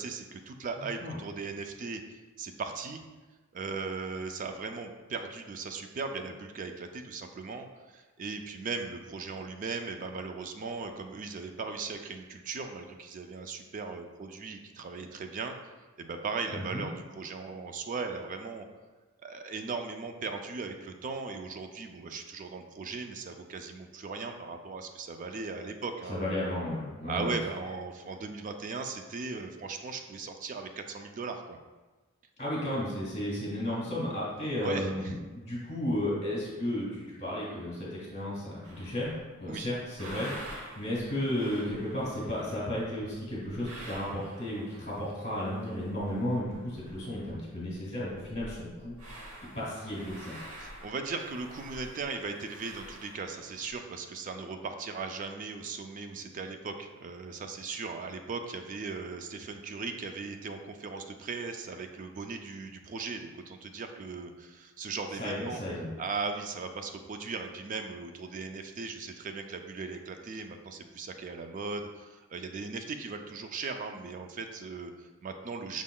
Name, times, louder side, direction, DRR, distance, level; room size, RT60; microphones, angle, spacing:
voice 1, 0.0-2.0 2.4-3.0 3.5-18.7 19.2-26.3 27.1-31.6 34.6-35.2 39.5-39.7 50.6-65.6 66.0-75.8, right 4 dB, 40° right, 5 dB, 0.3 m, -38 dB
voice 2, 16.5-16.8 26.1-27.3 32.4-39.1 39.4-48.9 49.5-50.4 65.2-65.9, left 1 dB, 35° left, -8 dB, 1.4 m, -33 dB
sound 1, 38.6-39.2 39.6-47.4 47.7-47.8 48.0-53.8, right 1 dB, 85° right, 0.9 m, -48 dB
6.0 x 3.6 x 2.2 m, 1.2 s
head